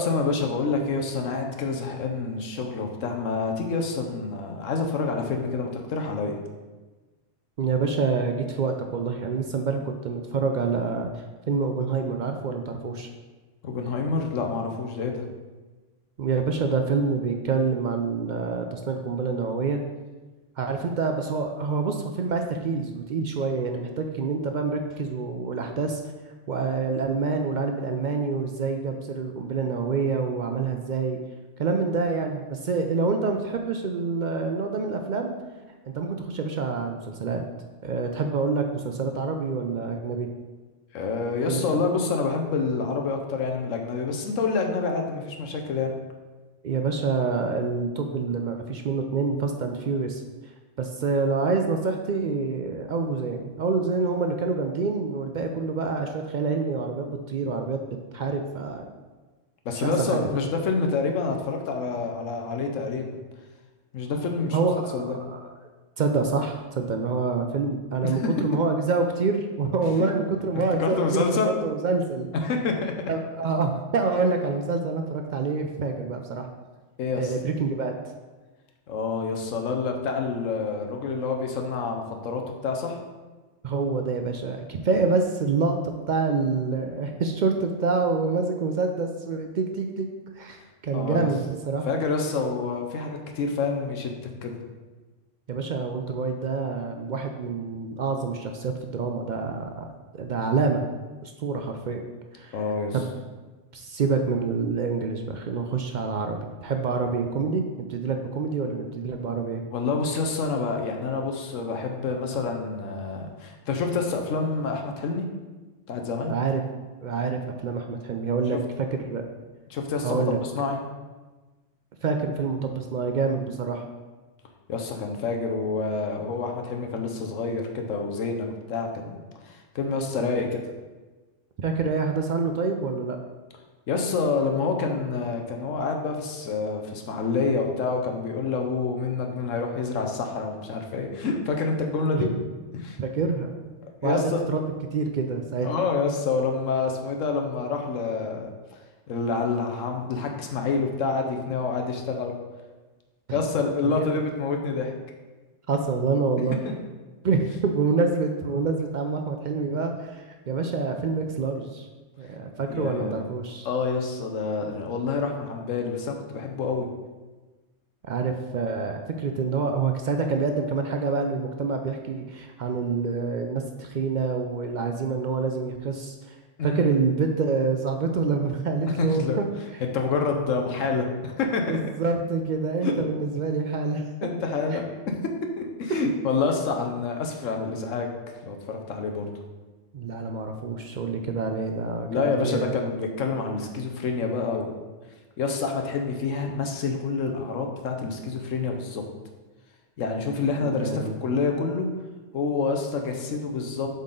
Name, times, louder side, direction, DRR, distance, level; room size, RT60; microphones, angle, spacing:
voice 1, 0.0-6.4 13.6-15.3 40.9-45.9 59.6-63.1 63.9-64.6 64.9-65.2 68.0-68.3 70.0-70.1 70.6-71.5 72.3-72.9 77.0-77.3 78.9-83.0 90.9-91.3 91.9-94.6 102.5-103.0 109.7-115.3 115.9-116.4 118.5-118.6 119.7-120.8 124.7-129.2 129.4-130.6 133.9-142.3 142.7-143.0 144.0-144.5 145.6-148.5 149.1-152.4 153.3-154.9 162.7-163.2 163.6-166.9 176.6-176.8 178.9-179.4 179.8-181.8 182.8-182.9 184.2-184.8 185.6-188.1 188.4-189.3 192.1-194.7 195.4-199.0 200.0-201.9 202.3-203.9, left 4 dB, 90° left, 3 dB, 1.2 m, -27 dB
voice 2, 7.6-13.1 16.2-19.8 20.6-26.0 26.5-31.2 31.6-35.3 35.9-37.4 37.8-40.3 41.4-41.6 46.6-50.2 50.8-57.8 58.1-58.8 59.8-60.2 64.5-65.5 66.0-71.2 71.6-72.3 73.1-76.5 77.2-78.0 83.6-85.8 86.1-90.1 90.4-90.6 90.8-91.9 95.5-99.9 100.1-100.9 101.2-102.0 102.3-102.6 102.9-103.0 103.7-109.6 116.3-116.6 117.0-119.3 120.0-120.4 122.0-123.8 131.6-133.2 142.1-142.4 143.0-143.5 144.0-144.6 144.9-145.7 153.3-153.4 153.8-154.2 155.7-156.6 157.2-161.9 162.2-163.7 168.1-176.2 176.6-179.5 181.7-184.3 184.7-184.8 185.9-186.0 189.9-192.7 200.6-201.1, right 4 dB, 60° right, 4 dB, 0.5 m, -27 dB
7.5 x 4.1 x 3.8 m, 1.2 s
omnidirectional pair, 1.3 m